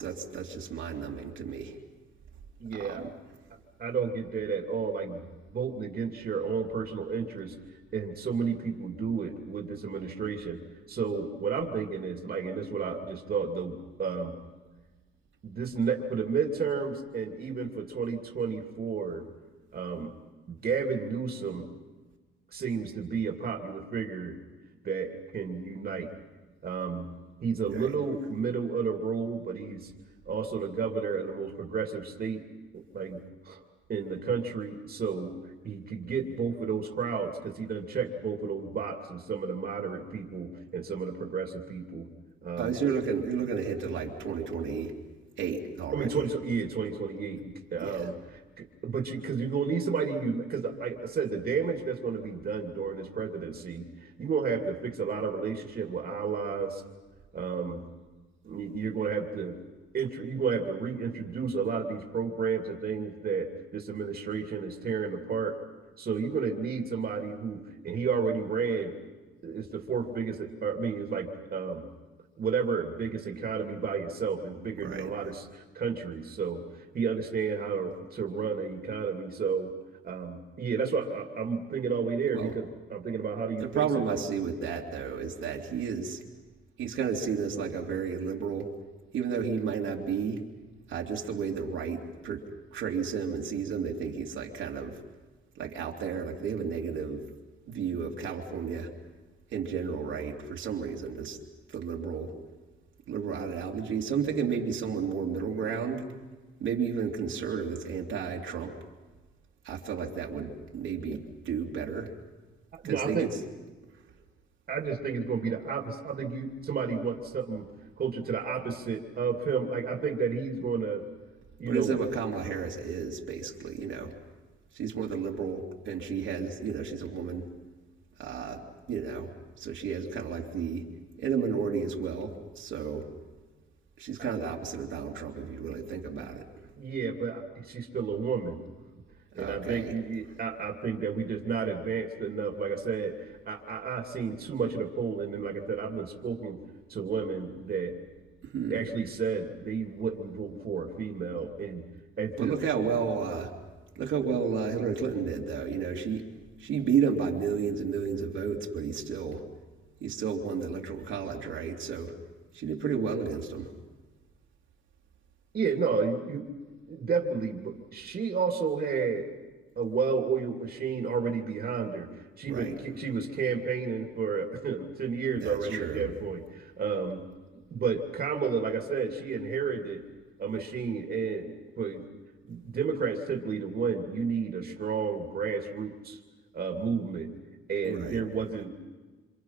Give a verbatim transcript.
that's that's just mind-numbing to me. Yeah, I don't get that at all. Like voting against your own personal interest, and so many people do it with this administration. So what I'm thinking is like, and this is what I just thought, the um, this net for the midterms and even for twenty twenty-four, um, Gavin Newsom seems to be a popular figure that can unite. Um, he's a little middle of the road, but he's also the governor of the most progressive state like in the country. So he could get both of those crowds because he done checked both of those boxes, some of the moderate people and some of the progressive people. Um, uh, so you're looking, you're looking ahead to like twenty twenty-eight. Already. I mean, twenty, yeah, twenty twenty-eight. Yeah. Um, But you, because you're gonna need somebody, you because like I said, the damage that's going to be done during this presidency, you're gonna have to fix a lot of relationship with allies. Um, you're gonna have to you're gonna have to reintroduce a lot of these programs and things that this administration is tearing apart. So you're gonna need somebody who, and he already ran. It's the fourth biggest. I mean, it's like um, whatever biggest economy by itself is bigger right. than a lot of countries. So he understands how to, to run an economy. So um, yeah, that's what I, I'm thinking all the way there well, because I'm thinking about how do you. The problem I see with that though is that he is he's kind of seen as like a very liberal, even though he might not be. Uh, just the way the right portrays him and sees him, they think he's like kind of like out there. Like they have a negative view of California in general, right? For some reason, this the liberal liberal ideology. So I'm thinking maybe someone more middle ground, maybe even conservative that's anti-Trump. I feel like that would maybe do better. No, I, think I, think, I just think it's going to be the opposite. I think you somebody wants something closer to the opposite of him. Like I think that he's going to. You but know, what Kamala Harris is basically, you know, she's more the liberal, and she has, you know, she's a woman, uh, you know, so she has kind of like the in a minority as well. So she's kind of the opposite of Donald Trump if you really think about it. Yeah, but she's still a woman. And okay. I think I, I think that we just not advanced enough. Like I said, I, I, I've seen too much of the polling, and like I said, I've been spoken to women that hmm. actually said they wouldn't vote for a female. And, and but look how well uh, look how well uh, Hillary Clinton did, though. You know, she she beat him by millions and millions of votes, but he still he still won the Electoral College, right? So she did pretty well against him. Yeah, no, you, definitely. But she also had a well-oiled machine already behind her. She right. been, she was campaigning for ten years That's already true. At that point. Um, but Kamala, like I said, she inherited a machine, and for Democrats typically to win, you need a strong grassroots uh, movement, and right. there wasn't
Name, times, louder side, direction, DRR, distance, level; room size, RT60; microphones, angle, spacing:
voice 1, 0.0-1.8 2.7-3.1 27.7-27.9 42.6-44.9 45.4-46.1 47.8-48.0 74.8-75.1 82.3-82.5 83.6-86.2 86.8-88.7 89.1-90.4 90.9-95.0 95.5-97.2 97.7-98.9 99.5-101.4 101.7-102.3 103.1-106.1 106.6-108.7 109.6-112.1 112.8-113.3 121.7-124.1 124.7-127.4 128.2-128.6 128.9-129.3 129.6-130.9 131.2-133.1 134.0-136.4 139.4-139.9 148.4-148.8 152.4-153.5 153.9-156.2 156.6-159.4 160.0-162.1 162.5-163.7 172.5-172.7 175.4-176.1 187.8-188.2, right 6 dB, 80° right, -1 dB, 2.9 m, -32 dB
voice 2, 2.6-3.0 3.8-7.5 7.9-10.6 10.9-14.3 15.4-19.2 19.7-20.1 20.5-21.7 22.5-24.4 24.8-26.1 26.6-27.1 27.4-29.9 30.3-32.4 32.7-33.6 33.9-35.4 35.6-42.1 42.4-42.7 45.9-48.1 48.6-56.8 57.3-57.8 58.4-59.6 59.9-65.6 66.0-68.9 69.4-71.9 72.4-79.7 80.0-84.0 112.7-113.3 114.7-117.7 118.0-121.0 121.6-121.9 136.8-138.6 139.3-146.6 146.9-147.9 148.7-151.8 152.2-152.6 165.5-166.5 166.9-169.3 169.8-177.2 177.7-180.0 180.4-182.0 182.4-186.2 186.5-187.3 187.7-188.7, right 5 dB, 50° right, 2 dB, 2.8 m, -32 dB
27.5 x 26.5 x 5.8 m, 1.2 s
cardioid pair, 90°, 20 cm